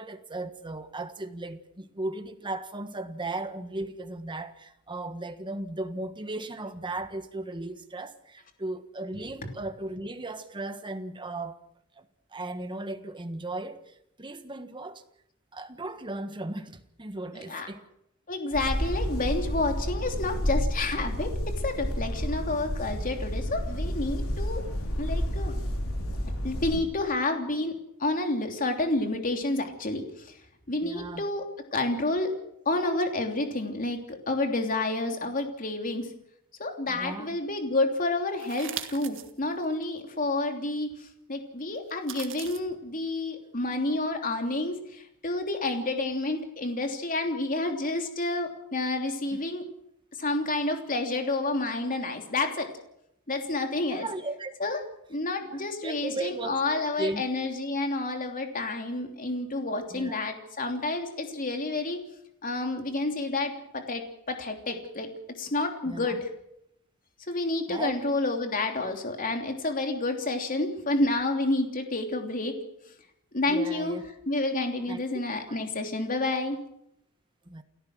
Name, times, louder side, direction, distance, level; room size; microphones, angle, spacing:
voice 1, 0.0-11.6 12.0-12.1 12.3-13.8 14.2-15.0 15.5-17.8 22.1-22.3 26.7-26.8 30.8-31.3 36.9-37.4 53.9-54.5 55.4-57.2 59.9-60.2 65.8-66.2 67.7-68.1 73.5-74.0 74.9-75.6 77.5-77.6, right 2 dB, 25° right, 1.5 m, -36 dB
voice 2, 17.3-17.7 18.3-21.3 21.6-24.6 25.0-25.6 26.4-27.7 28.0-30.3 30.7-31.5 31.7-32.3 32.6-36.1 36.6-40.9 41.3-49.7 50.2-52.7 53.3-54.1 54.6-54.8 55.1-62.0 62.4-66.3 67.3-72.6 73.3-74.0 74.3-76.6, left 2 dB, 40° left, 3.2 m, -29 dB
sound 1, 18.5-26.8, equal, 75° left, 4.8 m, -30 dB
sound 2, 38.4-39.3 39.8-39.9 41.9-42.6, right 10 dB, 65° right, 1.8 m, -39 dB
29.5 x 14.0 x 6.3 m
head